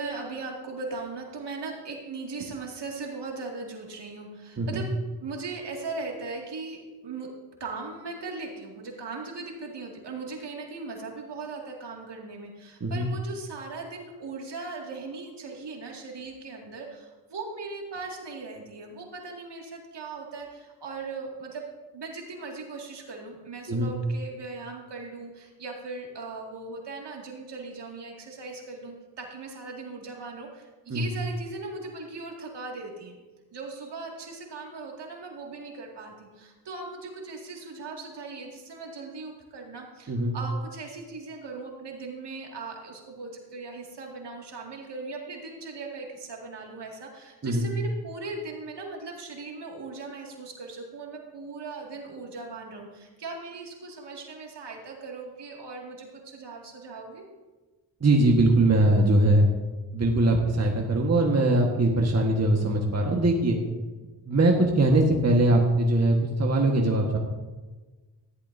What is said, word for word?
मैं अभी आपको बताऊँ ना तो मैं ना एक निजी समस्या से बहुत ज़्यादा जूझ रही हूँ। हुँ, हुँ। मतलब मुझे ऐसा रहता है कि मु काम मैं कर लेती हूँ, मुझे काम से कोई दिक्कत नहीं होती और मुझे कहीं न कहीं मज़ा भी बहुत आता है काम करने में। हुँ, पर हुँ। वो जो सारा दिन ऊर्जा रहनी चाहिए ना शरीर के अंदर, वो मेरे पास नहीं रहती है। वो पता नहीं मेरे साथ क्या होता है और मतलब मैं जितनी मर्ज़ी कोशिश कर लूँ, मैं हुँ, सुबह हुँ। उठ के व्यायाम कर लूँ या फिर अ, वो होता है ना जिम चली जाऊँ या एक्सरसाइज़ कर लूँ ताकि मैं सारा दिन ऊर्जावान रहूँ। हुँ, ये हुँ। सारी चीज़ें ना मुझे बल्कि और थका देती हैं। जो सुबह अच्छे से काम होता है ना मैं वो भी नहीं कर पाती। तो आप मुझे कुछ ऐसे सुझाव सुझाइए जिससे मैं जल्दी उठ कर ना हुँ, हुँ। अ, कुछ ऐसी चीज़ें करूँ अपने दिन में अ, उसको बोल सकते हो या हिस्सा बनाऊँ, शामिल करूँ या अपनी दिनचर्या का एक हिस्सा बना लूँ ऐसा, हुँ, जिससे हुँ। मेरे पूरे दिन में ना मतलब शरीर में ऊर्जा महसूस कर सकूँ और मैं पूरा दिन ऊर्जावान रहूँ। क्या आप मेरी इसको समझने में सहायता करोगे और मुझे कुछ सुझाव सुझाओगे? जी, जी, बिल्कुल, मैं जो है, बिल्कुल आपकी सहायता करूँगा और मैं आपकी परेशानी जो है वो समझ पा रहा हूँ। देखिए, मैं कुछ कहने से पहले आपसे जो है कुछ सवालों के जवाब चाहूँ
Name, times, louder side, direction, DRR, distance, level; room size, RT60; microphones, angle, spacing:
voice 1, 0.0-33.2 33.5-57.3, right 3 dB, 65° right, 0 dB, 2.4 m, -39 dB
voice 2, 58.0-59.5 59.9-63.6 64.3-67.2, right 1 dB, 35° right, 0 dB, 1.6 m, -21 dB
14.5 x 11.5 x 2.7 m, 1.3 s
cardioid pair, 60°, 44 cm